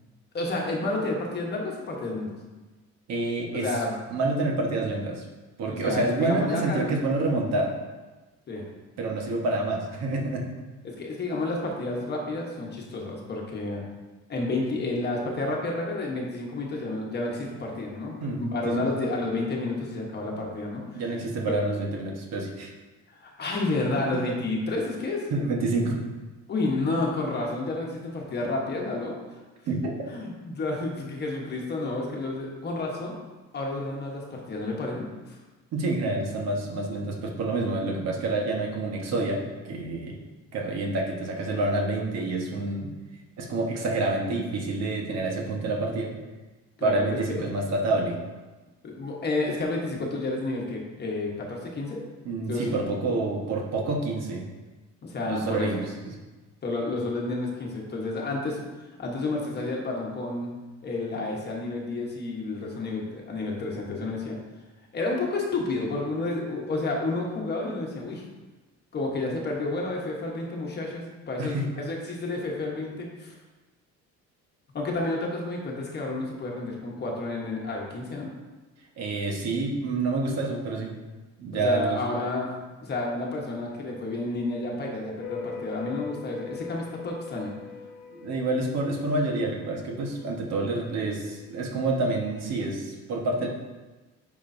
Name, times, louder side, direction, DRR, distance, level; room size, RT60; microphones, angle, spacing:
voice 1, 0.3-2.3 3.5-3.9 5.7-6.9 8.5-8.6 10.8-13.8 14.3-21.0 21.5-21.6 23.1-25.3 26.5-29.2 30.1-33.2 33.5-35.4 46.8-47.4 48.8-52.0 52.5-52.7 55.0-55.7 56.6-58.6 59.0-60.5 60.8-64.4 64.9-68.2 68.9-73.3 74.7-78.3 81.5-82.5 82.8-87.5, left 2 dB, 35° left, -1 dB, 1.1 m, -30 dB
voice 2, 3.1-3.7 4.1-5.2 5.6-7.7 9.0-10.5 18.2-18.8 20.9-22.7 25.3-26.0 29.7-30.0 35.7-40.2 40.5-42.9 43.4-46.1 46.8-48.2 52.2-54.5 55.3-56.1 71.4-71.7 79.0-81.0 81.4-82.0 88.1-93.5, right 2 dB, 60° right, 1 dB, 1.3 m, -28 dB
sound 1, 85.2-92.7, left 6 dB, 90° left, 1.0 m, -43 dB
9.7 x 5.3 x 2.6 m, 1.2 s
cardioid pair, 155°, 30 cm